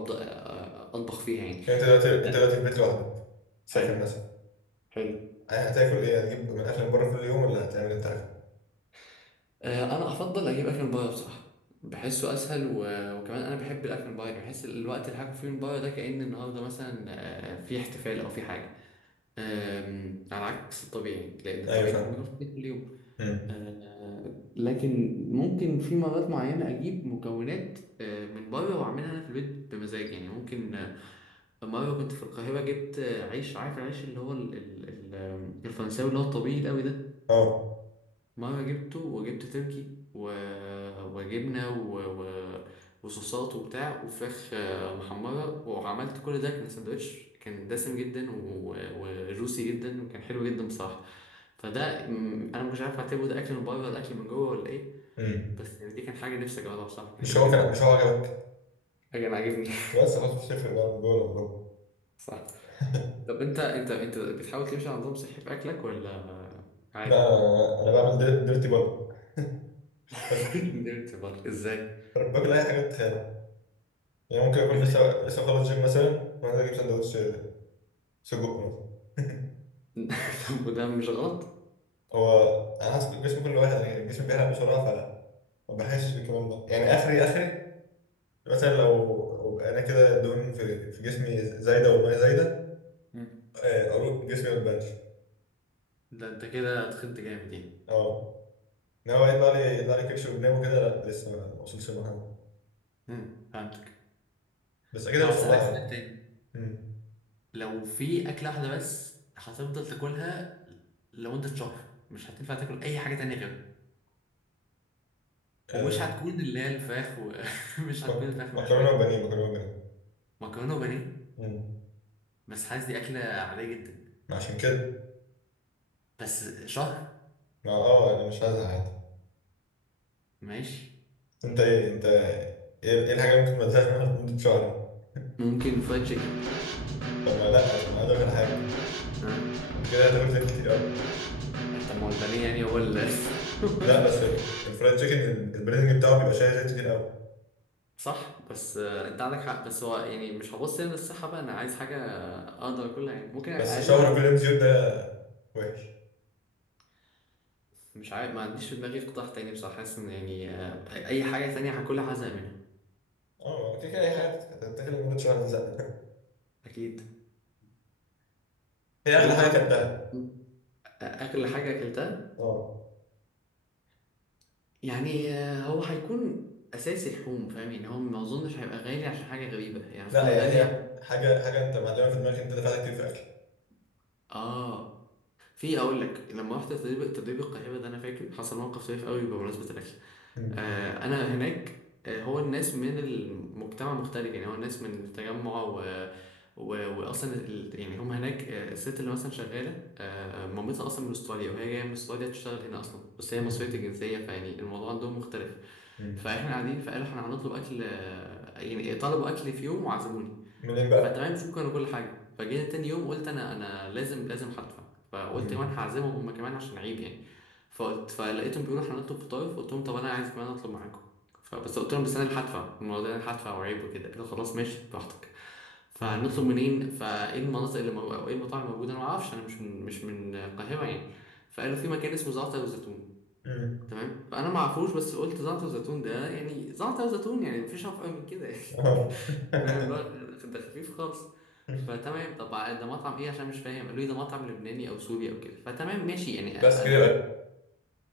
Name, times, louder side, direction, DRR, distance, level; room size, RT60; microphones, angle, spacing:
voice 1, 0.0-1.9 2.2-2.3 3.7-3.9 4.9-5.2 8.9-9.3 9.6-11.4 11.8-18.9 19.4-22.8 23.5-27.7 28.0-37.0 38.4-39.9 40.1-54.8 55.6-57.6 59.1-60.0 62.3-62.8 63.3-66.6 66.9-67.1 70.1-71.8 74.7-74.9 79.9-81.3 93.1-93.3 96.1-97.6 103.1-103.8 105.2-106.1 107.5-109.1 109.4-110.8 111.1-111.8 112.1-113.6 115.7-118.9 120.4-121.1 122.5-124.0 126.2-127.1 130.4-130.9 135.4-136.3 139.2-139.4 141.7-143.3 143.6-144.0 148.0-154.3 157.9-162.5 166.6-166.9 169.2-169.6 170.1-170.2 171.0-172.2 174.8-176.4 176.7-180.7 184.3-184.8 185.4-191.6 192.0-210.6 211.2-212.1 212.4-214.7 215.1-220.9 221.5-225.1 225.3-233.0 233.9-239.3 239.6-241.5 241.8-247.0, left 1 dB, 5° left, 0 dB, 0.3 m, -34 dB
voice 2, 1.7-3.1 3.7-4.1 5.5-8.2 21.7-22.0 23.2-23.4 37.3-37.5 55.2-55.4 57.2-58.2 59.9-61.5 62.8-63.1 67.0-68.9 69.4-69.6 70.3-70.5 72.2-73.2 74.3-77.4 78.3-78.7 79.2-79.4 82.1-85.0 85.7-87.5 88.5-92.5 93.5-94.9 97.9-98.2 99.1-102.2 104.9-105.7 106.5-106.8 115.7-116.0 118.1-118.2 118.5-119.7 121.4-121.6 124.3-124.8 127.6-128.8 131.4-132.5 132.8-134.8 135.2-135.3 137.3-138.6 139.8-140.9 143.8-144.3 144.6-147.1 153.6-155.1 155.5-155.7 163.4-165.9 169.1-169.9 172.4-172.6 180.1-180.7 181.1-183.2 190.4-190.6 203.4-203.6 206.0-206.2 210.6-211.1 215.3-215.5 226.0-226.2 233.4-233.7 238.8-239.7 241.7-241.8 246.6-247.1, left 3 dB, 85° left, 4 dB, 0.5 m, -24 dB
Drum kit / Snare drum, 135.6-144.6, right 2 dB, 70° right, 0.5 m, -33 dB
2.4 x 2.2 x 3.4 m, 0.79 s
head